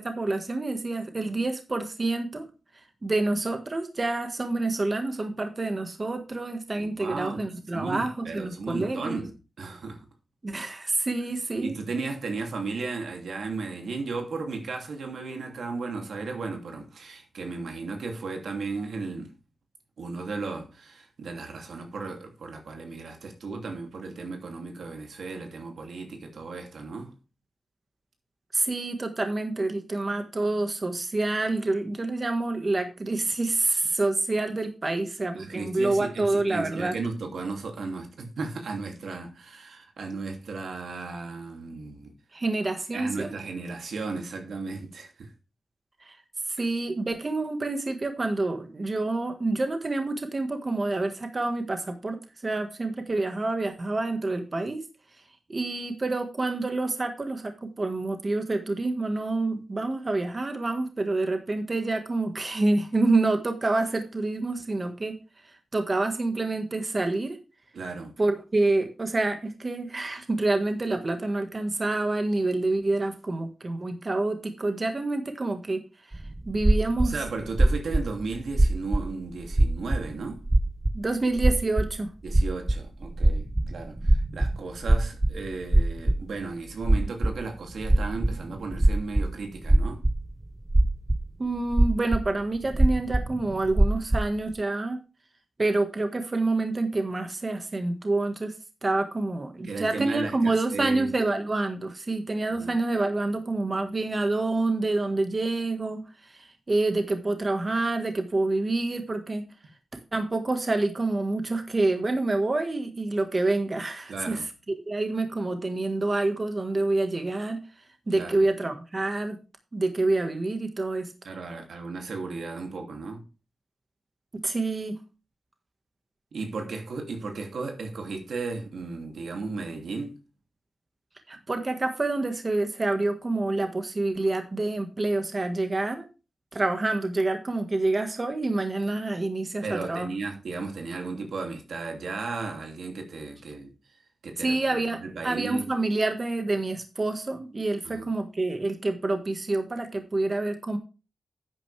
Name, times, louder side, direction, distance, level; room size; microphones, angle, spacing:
voice 1, 0.0-2.5 3.0-9.2 10.4-11.7 28.5-36.9 42.3-43.3 46.0-46.2 46.6-52.2 52.4-54.8 55.5-65.2 65.7-67.4 68.2-75.8 76.5-77.1 80.9-82.1 91.4-95.0 95.6-98.5 98.8-109.4 109.9-114.5 114.8-117.6 118.1-119.4 119.7-121.1 124.3-125.0 131.3-136.1 136.5-140.1 144.4-150.8, right 2 dB, 30° right, 1.6 m, -27 dB
voice 2, 6.8-7.5 7.7-10.1 11.6-19.3 20.0-27.1 35.3-42.1 42.9-45.3 67.7-68.1 77.0-80.4 82.2-90.0 99.6-101.1 102.5-102.8 114.1-114.5 118.1-118.4 121.2-123.2 126.3-130.1 139.6-143.7 144.2-145.7 147.8-148.1, right 4 dB, 80° right, 2.7 m, -35 dB
sound 1, 76.1-79.1 79.4-80.2 80.4-81.0 81.4-81.9 82.3-86.4 86.8-87.4 87.8-89.3 89.6-91.2 91.7-92.3 92.6-94.2, right 1 dB, 15° right, 0.7 m, -22 dB
11.5 x 9.2 x 3.4 m
wide cardioid pair, 130°, 0 cm